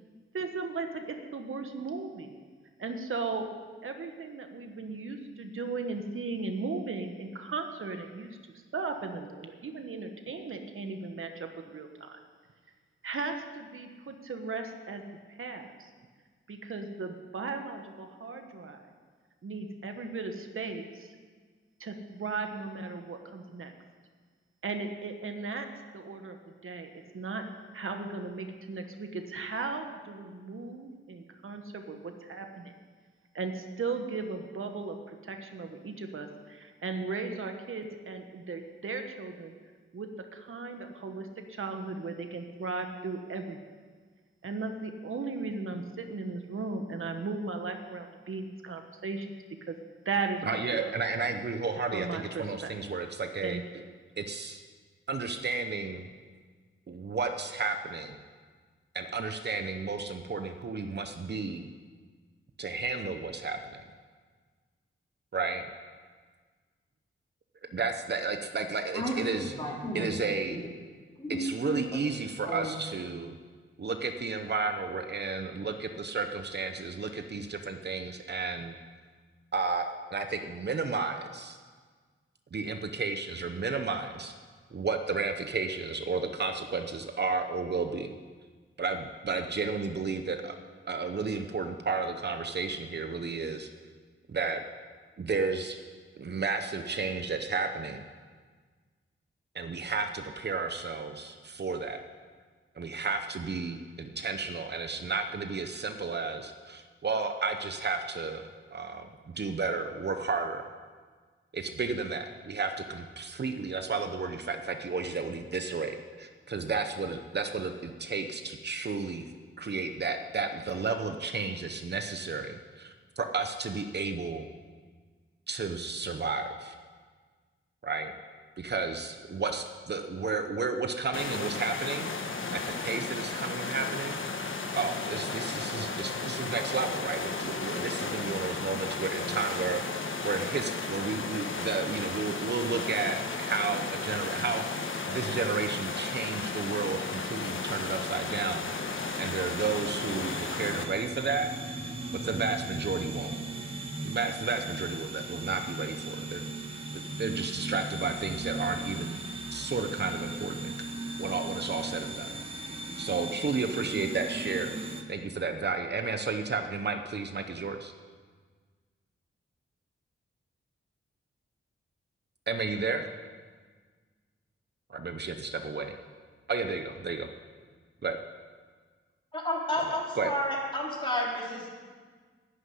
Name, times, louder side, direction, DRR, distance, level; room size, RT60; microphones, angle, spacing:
voice 1, 0.3-2.4 2.8-3.5 3.8-8.3 8.7-12.2 13.0-15.0 15.3-15.9 16.5-18.9 19.4-21.1 21.8-23.7 24.6-25.7 25.9-26.4 26.6-27.4 27.7-32.7 33.3-39.5 39.9-43.6 44.4-49.3 49.7-49.8 50.0-50.9 51.9-52.7 53.4-53.6, right 4 dB, 75° right, 6 dB, 1.3 m, -36 dB
voice 2, 50.4-53.6 54.2-54.6 55.1-56.1 56.9-58.2 58.9-61.7 62.6-63.8 65.3-65.7 67.7-69.5 69.9-70.6 71.3-73.3 73.8-78.7 79.5-79.9 80.1-81.6 82.5-84.3 84.7-88.2 88.8-90.5 90.9-93.7 94.3-94.6 95.2-95.8 96.2-98.0 99.5-102.0 102.8-109.1 109.3-110.6 111.5-119.3 119.6-124.5 125.5-126.7 127.8-128.1 128.6-132.1 132.5-134.2 134.7-151.5 152.1-153.4 154.0-156.5 156.9-159.2 159.5-160.7 161.2-162.3 163.0-164.7 165.1-167.9 172.5-173.1 174.9-175.9 176.5-177.3 178.0-178.2 179.9-180.3, right 4 dB, 55° right, 7 dB, 0.8 m, -32 dB
voice 3, 68.9-70.1 70.5-70.6 71.2-71.5 72.5-72.7 179.3-181.7, equal, 25° left, -3 dB, 3.5 m, -31 dB
sound 1, 131.1-150.8, left 4 dB, 70° left, 1.3 m, -34 dB
sound 2, 147.9-165.0, right 2 dB, 25° right, 1.5 m, -38 dB
11.0 x 9.9 x 9.5 m, 1.5 s
wide cardioid pair, 120°, 21 cm